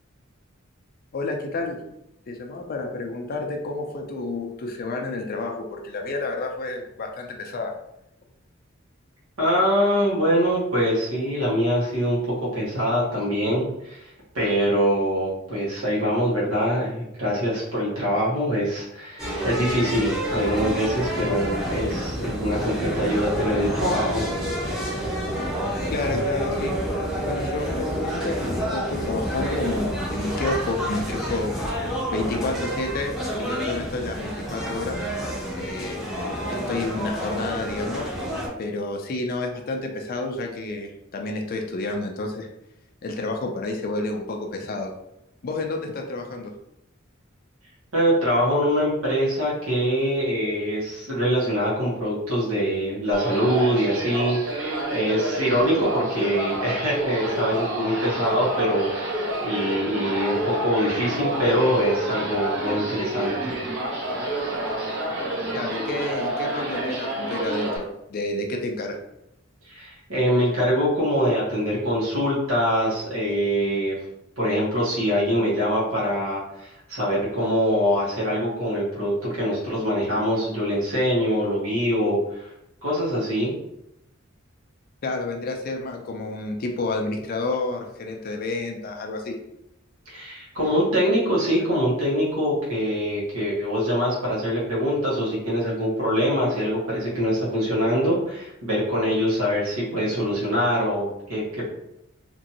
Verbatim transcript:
Hola, ¿qué tal? Te llamaba para preguntarte cómo fue tu, tu semana en el trabajo, porque la mía la verdad fue bastante pesada. Ah, bueno, pues sí, la mía ha sido un poco pesada también, pero pues ahí vamos, ¿verdad? Eh, Gracias por el trabajo. Es, es difícil algunas veces, pero es una completa ayuda tener un trabajo. Claro, claro, sí. Bueno, yo, yo estoy trabajando en, en un kiosco, en un kiosco veinticuatro siete y yo no estoy las veinticuatro horas. Eh, estoy en una jornada, digamos, pero sí, no, es bastante pesado ya que también estoy estudiando, entonces el trabajo por ahí se vuelve un poco pesado. ¿Vos en dónde estás trabajando? Eh, trabajo en una empresa que es relacionada con productos de la salud y así. Es irónico porque es algo muy pesado, pero y, y un poco difícil, pero es algo bien interesante. Claro, ¿y qué, y qué rol tenés vos adentro? ¿De, de qué te encargas? Eh, me encargo como de atender consultas, eh, por ejemplo, si alguien me llama para saber cómo hacer algo con el producto que nosotros manejamos, yo le enseño, lo guío, cosas así. Claro, vendría a ser más como un tipo administrador, gerente de ventas, algo así. Como un técnico, sí, como un técnico que, que vos llamas para hacerle preguntas o si tienes algún problema, si algo parece que no está funcionando, ver con ellos a ver si puedes solucionar o qué, qué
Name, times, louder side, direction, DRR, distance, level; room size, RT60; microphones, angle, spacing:
voice 1, 1.1-1.8 2.3-7.7 25.9-26.8 27.2-31.5 32.1-35.1 35.5-36.0 36.5-38.1 38.6-42.5 43.0-44.9 45.4-46.5 65.5-69.0 85.0-89.3, left 2 dB, 45° left, 3 dB, 0.4 m, -30 dB
voice 2, 9.4-24.2 47.9-63.5 69.6-74.0 74.4-82.5 82.8-83.5 90.1-101.7, equal, 90° right, -7 dB, 1.2 m, -24 dB
sound 1, 19.2-38.5, equal, ahead, 0.7 m, -29 dB
sound 2, 53.1-67.8, right 1 dB, 60° right, 0.9 m, -28 dB
2.9 x 2.6 x 2.8 m, 0.82 s
head